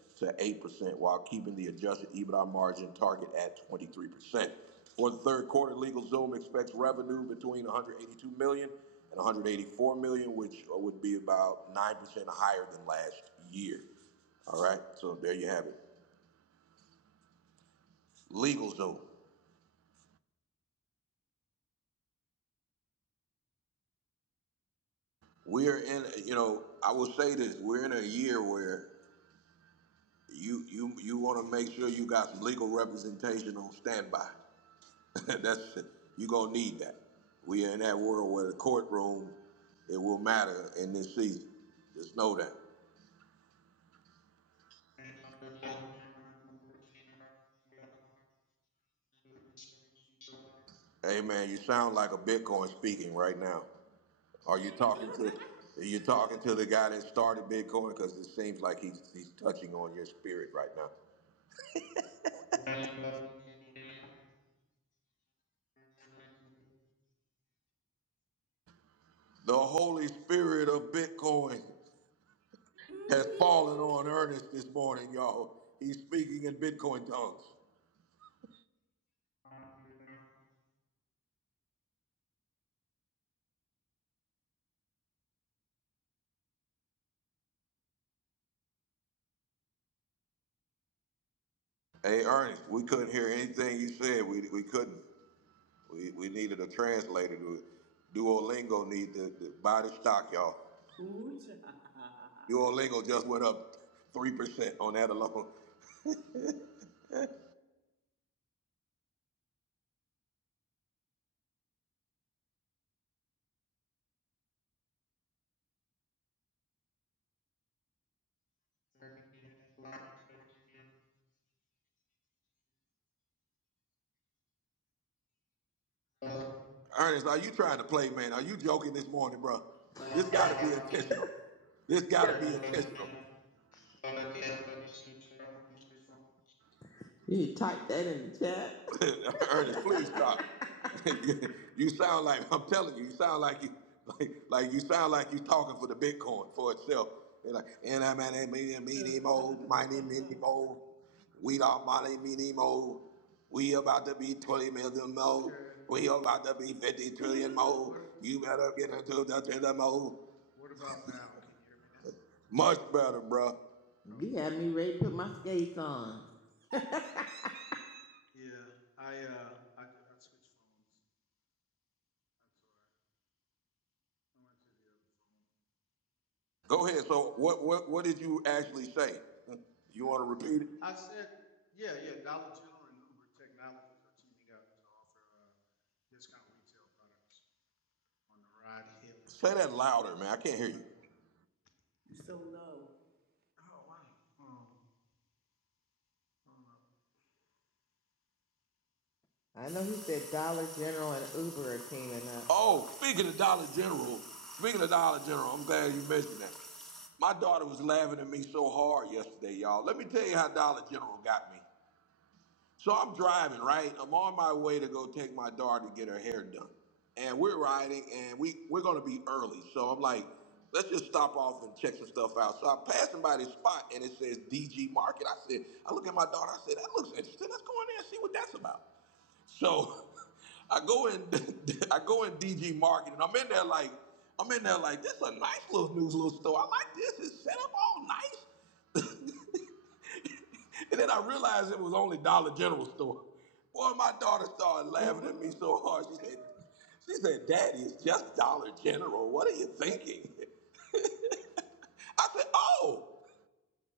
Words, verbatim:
to eight percent while keeping the adjusted EBITDA margin target at twenty-three percent. For the third quarter, LegalZoom expects revenue between one hundred eighty-two million dollars and one hundred eighty-four million dollars, which would be about nine percent higher than last year. All right, so there you have it. LegalZoom. We're in, you know, I will say this, we're in a year where you you you want to make sure you got some legal representation on standby. That's, you're going to need that. We are in that world where the courtroom, it will matter in this season. Just know that. Hey man, you sound like a Bitcoin speaking right now. Are you talking to are you talking to the guy that started Bitcoin? Because it seems like he's he's touching on your spirit right now. The Holy Spirit of Bitcoin has fallen on Ernest this morning, y'all. He's speaking in Bitcoin tongues. Hey Ernest, we couldn't hear anything you said. We we couldn't. We we needed a translator. To, Duolingo need to, to buy the stock, y'all. Duolingo just went up three percent on that alone. Ernest, are you trying to play, man? Are you joking this morning, bro? This got to be intentional. This got to be intentional. You type that in the chat. Ernest, please stop. You sound like, I'm telling you, you sound like you like like you sound like you talking for the Bitcoin for itself. You're like, and I'm at me me mo, my name me mo, we don't money me mo, we about to be twenty million mo, we about to be fifty trillion mo. You better get into the to the mo. What about now? Can you hear me now? Much better, bro. You had me ready to put my skates on. Yeah, I uh, I, I switched phones. That's all right. I went to the other phone. Go ahead. So, what what what did you actually say? You want to repeat it? I said, yeah, yeah. Dollar General and Uber Technologies are teaming up to offer uh, discount retail products on the ride hip. Say that louder, man. I can't hear you. You're so low. Oh wow. Um, I know he said Dollar General and Uber are teaming up. Oh, speaking of Dollar General, speaking of Dollar General, I'm glad you mentioned that. My daughter was laughing at me so hard yesterday, y'all. Let me tell you how Dollar General got me. So I'm driving, right? I'm on my way to go take my daughter to get her hair done. And we're riding, and we, we're going to be early. So I'm like, let's just stop off and check some stuff out. So I'm passing by this spot, and it says D G Market. I said, I look at my daughter, I said, that looks interesting. Let's go in there and see what that's about. So I go in, I go in D G Market, and I'm in there like, I'm in there like, this is a nice little news little store. I like this. It's set up all nice. And then I realized it was only Dollar General store. Boy, my daughter started laughing at me so hard. She said, she said, Daddy, it's just Dollar General. What are you thinking? I said, oh.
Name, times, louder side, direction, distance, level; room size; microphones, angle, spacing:
voice 1, 0.2-4.5 5.0-8.7 9.1-13.8 14.5-15.7 18.3-19.0 25.5-28.8 30.3-34.3 35.1-35.8 36.2-36.9 37.4-39.3 39.9-41.4 41.9-42.5 51.0-53.6 54.5-55.3 55.8-60.9 61.6-62.6 69.4-71.6 72.8-75.5 75.8-77.4 92.0-95.0 95.9-97.6 98.1-100.5 102.5-103.6 104.1-105.5 106.0-106.6 107.1-107.3 126.9-129.6 130.1-131.0 131.9-133.1 138.9-140.4 141.1-141.3 141.8-143.7 144.1-147.1 147.4-150.8 151.4-153.0 153.5-155.5 155.9-157.9 158.2-160.1 160.8-161.2 162.0-162.1 162.5-163.5 176.7-179.2 179.5-179.6 179.9-180.7 189.3-190.8 202.5-204.2 204.6-206.5 207.2-211.6 212.8-216.7 217.2-220.3 220.7-225.6 225.8-228.8 229.5-230.0 230.4-233.9 234.4-238.4 238.9-239.6 240.0-240.4 240.7-243.2 243.7-246.4 247.1-250.5 250.8-251.4 252.0-253.0, right 8 dB, 75° right, 0.3 m, -32 dB
voice 2, 45.0-47.3 47.7-48.2 49.2-49.8 50.2-50.6 62.5-64.2 65.8-66.7 79.4-80.2 118.9-120.4 120.7-120.8 126.2-126.5 130.0-131.0 132.2-133.2 133.7-136.3, left 1 dB, 40° left, 1.6 m, -44 dB
voice 3, 54.9-55.5 56.1-56.5 72.9-74.2 101.0-102.5 139.6-140.3 140.7-141.2 148.9-149.6 149.9-150.4 157.2-157.8 166.7-168.1 192.1-192.9 245.0-246.6, right 2 dB, 45° right, 0.8 m, -46 dB
voice 4, 130.0-130.6 131.9-132.4 133.7-134.0 136.8-138.7 139.3-140.2 140.8-140.9 164.0-166.2 166.7-167.2 199.5-202.4, left 1 dB, 15° left, 0.4 m, -37 dB
voice 5, 160.6-161.4 161.6-162.0 164.1-164.2 168.3-168.7 169.0-170.2 174.4-174.5 180.8-181.3 181.7-183.8 184.5-185.0 185.3-185.5 186.1-187.1 188.3-189.2 193.6-194.1 194.4-194.7 196.5-196.8, left 4 dB, 70° left, 0.9 m, -48 dB
sound 1, 199.7-207.1, equal, ahead, 0.8 m, -48 dB
8.1 x 6.1 x 7.1 m
head